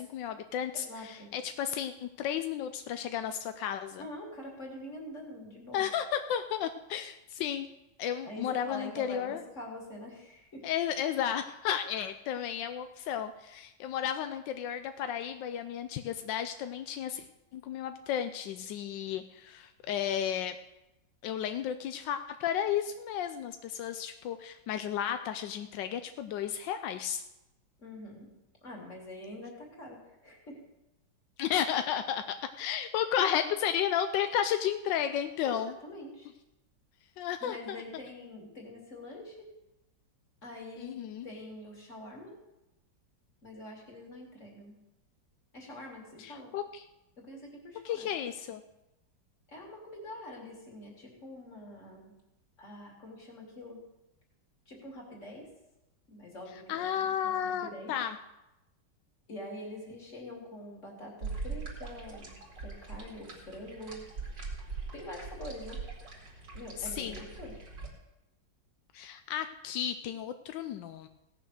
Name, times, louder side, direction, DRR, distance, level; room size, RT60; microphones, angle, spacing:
voice 1, 0.0-4.1 5.7-7.7 8.0-9.4 10.6-17.3 17.5-20.6 21.2-27.2 31.4-32.2 32.6-35.7 37.2-37.8 40.8-41.3 46.2-46.8 47.8-48.6 56.7-58.2 66.8-67.2 68.9-71.1, left 9 dB, 85° left, 9 dB, 1.3 m, -33 dB
voice 2, 0.7-1.3 4.0-5.9 8.2-10.7 27.8-28.3 28.6-30.6 35.4-36.3 37.4-39.5 40.4-42.4 43.4-44.7 45.5-46.5 47.2-48.1 49.5-52.1 52.6-53.8 54.7-55.5 56.1-57.9 59.3-64.1 64.9-65.8 66.5-67.6, left 1 dB, 40° left, -1 dB, 3.2 m, -45 dB
sound 1, 61.2-67.9, right 4 dB, 80° right, 3.2 m, -42 dB
17.0 x 6.8 x 6.4 m, 0.95 s
omnidirectional pair, 1.9 m